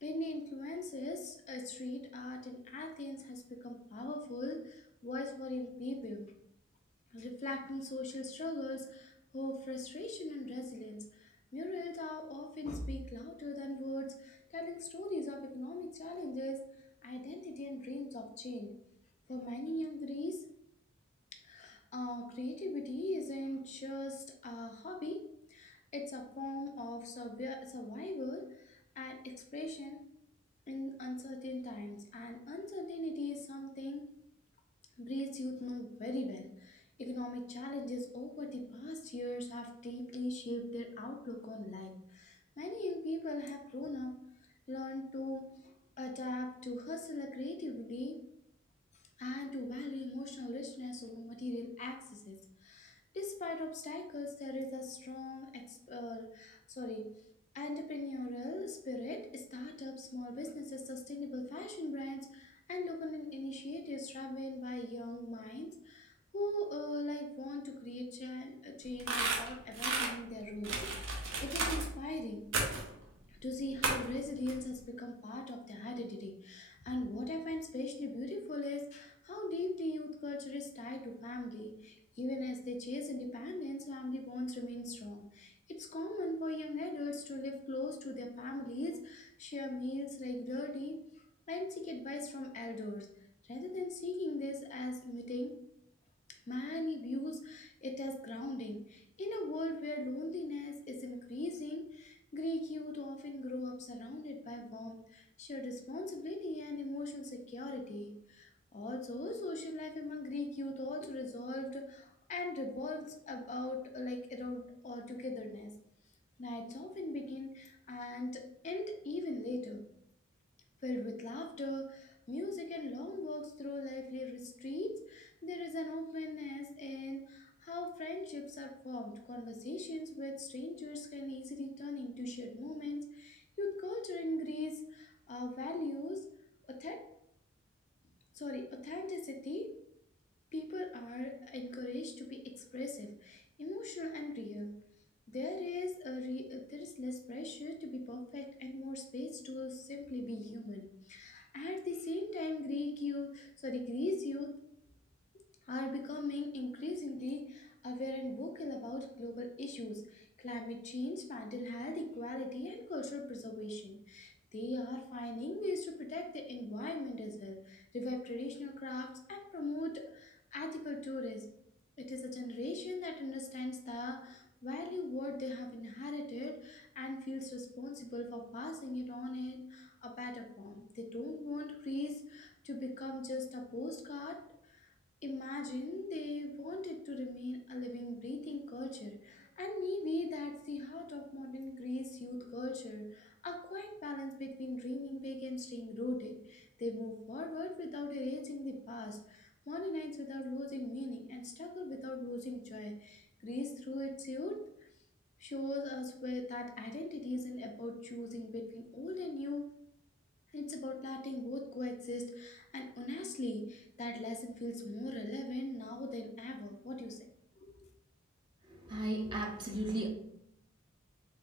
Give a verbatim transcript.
When influences uh, street art in Athens has become powerful voice for young people, reflecting social struggles, hope, frustration, and resilience. Murals are often speak louder than words, telling stories of economic challenges, identity, and dreams of change. For many young Greece, uh, creativity isn't just a hobby, it's a form of survi- survival and expression in uncertain times. And uncertainty is something Greece youth know very well. Economic challenges over the past years have deeply shaped their outlook on life. Many young people have grown up, learned to adapt, to hustle creatively, and to value emotional richness over material accesses. Despite obstacles, there is a strong ex- uh, sorry, entrepreneurial spirit. Startups, small businesses, sustainable fashion brands, and local in- initiatives driven by young minds who uh, like want to create cha- change without abandoning their roots. It is inspiring to see how resilience has become part of their identity. And what I find especially beautiful is how deeply youth culture is tied to family. Even as they chase independence, family bonds remain strong. It's common for young adults to live close to their families, share meals regularly, and seek advice from elders. Rather than seeking this as limiting, many views it as grounding. In a world where loneliness is increasing, Greek youth often grow up surrounded by warmth, shared responsibility, and emotional security. Also, social life among Greek youth also resolved and revolves about like around all togetherness. Nights often begin and end even later, filled with laughter, music, and long walks through lively streets. There is an openness in how friendships are formed. Conversations with strangers can easily turn into shared moments. Youth culture in Greece uh, values authentic, sorry, authenticity. People are encouraged to be expressive, emotional, and real. There is a re- there is less pressure to be perfect and more space to simply be human. At the same time, Greek youth, sorry, Greece youth are becoming increasingly aware and vocal about global issues, climate change, mental health, equality, and cultural preservation. They are finding ways to protect the environment as well, revive traditional crafts, and promote ethical tourism. It is a generation that understands the value what they have inherited and feels responsible for passing it on in a better form. They don't want Greece to become just a postcard. Imagine they wanted to remain a living, breathing culture, and maybe that's the heart of modern Greece youth culture, a quiet balance between dreaming big and staying rooted. They move forward without erasing the past, modernize without losing meaning, and struggle without losing joy. Greece, through its youth, shows us where that identity isn't about choosing between old and new, it's about letting both coexist, and honestly, that lesson feels more relevant now than ever. What do you say? I absolutely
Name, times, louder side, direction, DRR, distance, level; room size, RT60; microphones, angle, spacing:
voice 1, 0.0-6.3 7.1-16.6 17.0-18.7 19.3-20.4 21.4-25.2 25.5-30.0 30.7-34.0 35.0-44.1 44.7-48.2 49.2-52.4 52.6-57.0 57.5-72.5 73.3-93.1 93.5-95.5 96.5-115.7 116.4-119.8 120.8-136.2 136.6-137.0 138.3-139.7 140.5-144.7 145.3-154.5 155.6-171.4 172.0-184.4 184.7-184.9 185.2-204.6 205.4-209.6 210.5-217.2, left 2 dB, 35° left, 4 dB, 0.4 m, -40 dB
sound 1, 69.0-70.1 70.6-71.9 72.5-72.9 73.8-74.1 74.5-74.6, right 3 dB, 85° right, 0.7 m, -33 dB
voice 2, 218.7-220.1, right 1 dB, 25° right, 1 dB, 0.5 m, -36 dB
3.7 x 3.4 x 2.4 m, 0.75 s
head